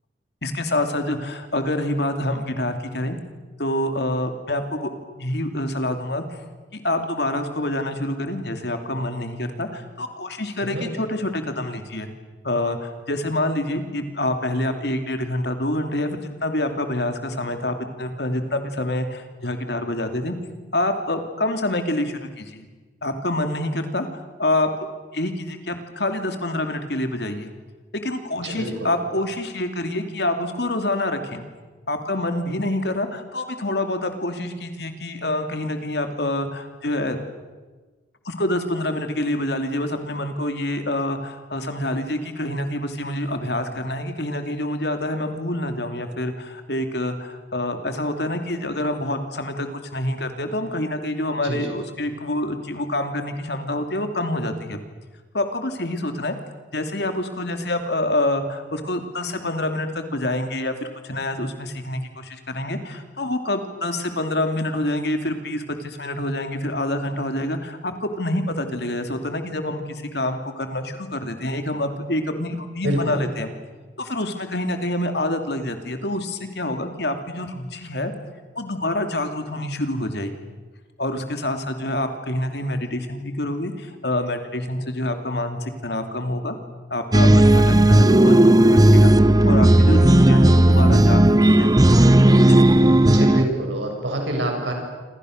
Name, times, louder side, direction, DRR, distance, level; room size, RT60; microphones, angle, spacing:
voice 1, 0.4-3.2 3.6-4.9 5.2-6.4 6.7-12.1 12.4-20.4 20.7-22.7 23.0-24.9 25.1-27.5 27.9-31.4 31.9-37.2 38.2-54.8 55.3-56.4 56.7-73.5 74.0-78.1 78.5-80.3 81.0-86.6 86.9-89.1 89.5-91.8 92.5-92.6, left 1 dB, 60° left, 7 dB, 2.8 m, -26 dB
voice 2, 28.4-28.9 51.4-51.8 72.8-73.2 93.0-94.7, right 1 dB, 80° right, 2 dB, 7.2 m, -26 dB
sound 1, 87.1-93.4, right 1 dB, 20° right, 0.8 m, -14 dB
27.5 x 27.0 x 6.6 m, 1.3 s
head